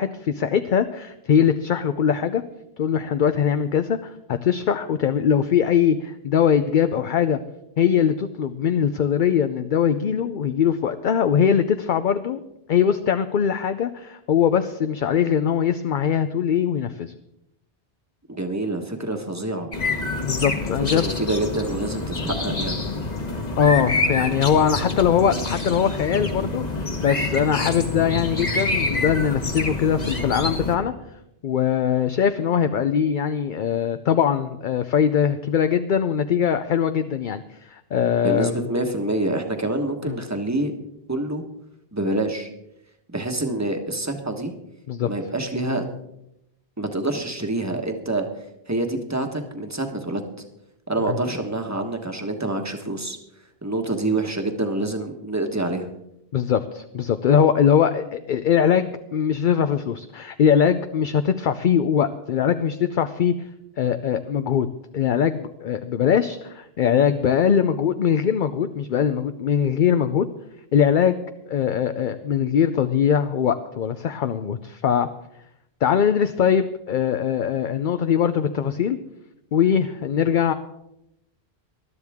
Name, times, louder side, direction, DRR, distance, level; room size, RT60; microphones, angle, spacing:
voice 1, 0.0-2.4 2.8-7.4 7.8-12.4 12.7-17.1 20.2-21.1 23.6-26.6 27.0-30.9 31.4-38.7 40.0-40.2 44.9-45.1 51.1-51.2 56.3-63.3 63.8-64.7 64.9-70.3 70.7-75.1 75.8-79.0 79.5-80.5, left 8 dB, 55° left, 10 dB, 0.7 m, -21 dB
voice 2, 18.3-19.7 20.9-22.8 38.2-40.7 41.1-41.4 41.9-42.5 43.1-44.5 45.0-45.8 46.8-48.3 48.7-50.2 50.9-53.2 53.6-55.9, right 2 dB, 15° right, 5 dB, 1.3 m, -26 dB
sound 1, 19.7-30.7, left 2 dB, 40° left, 1.6 m, -27 dB
20.5 x 12.5 x 3.6 m, 0.84 s
omnidirectional pair, 1.0 m